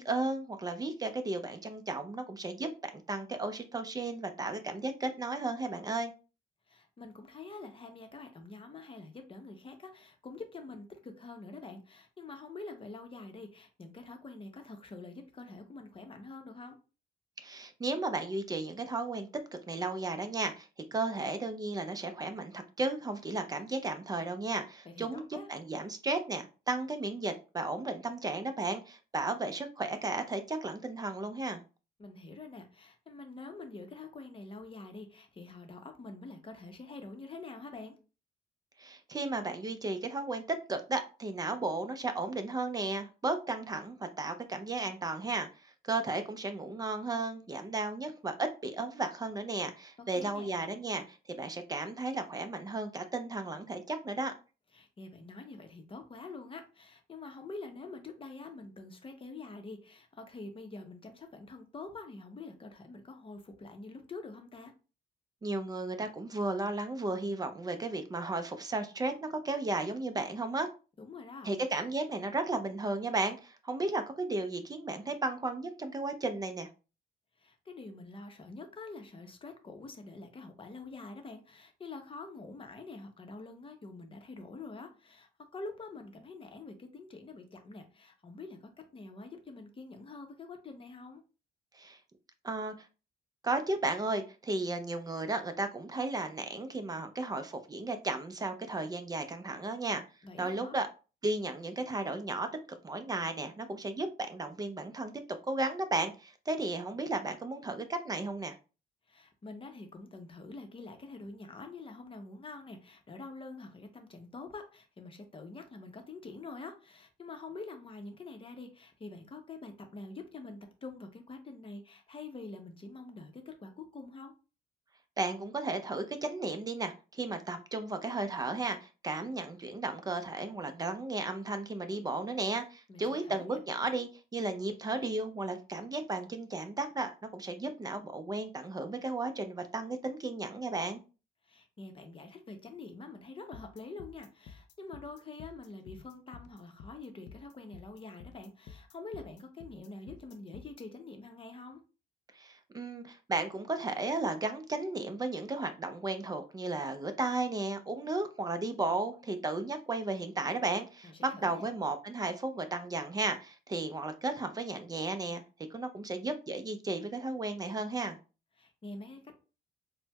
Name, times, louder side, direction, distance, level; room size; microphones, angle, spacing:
voice 1, 0.0-6.1 17.4-19.3 19.7-25.2 25.5-31.6 38.8-40.4 40.7-54.3 65.4-70.7 71.4-76.7 91.7-92.0 92.4-92.9 93.4-100.0 100.4-100.9 101.2-102.5 102.8-105.1 105.5-108.6 125.2-141.0 152.3-165.4 165.7-168.2, right 2 dB, 20° right, 0.4 m, -34 dB
voice 2, 6.7-16.8 24.8-25.5 32.0-38.0 50.1-50.5 54.7-64.7 71.0-71.5 77.4-91.2 100.2-100.8 109.1-124.3 132.9-133.6 141.4-151.8 161.0-161.7 168.6-169.4, left 3 dB, 30° left, 0.7 m, -46 dB
sound 1, 143.5-150.8, left 6 dB, 85° left, 0.4 m, -51 dB
4.2 x 2.1 x 2.2 m
cardioid pair, 110°, 18 cm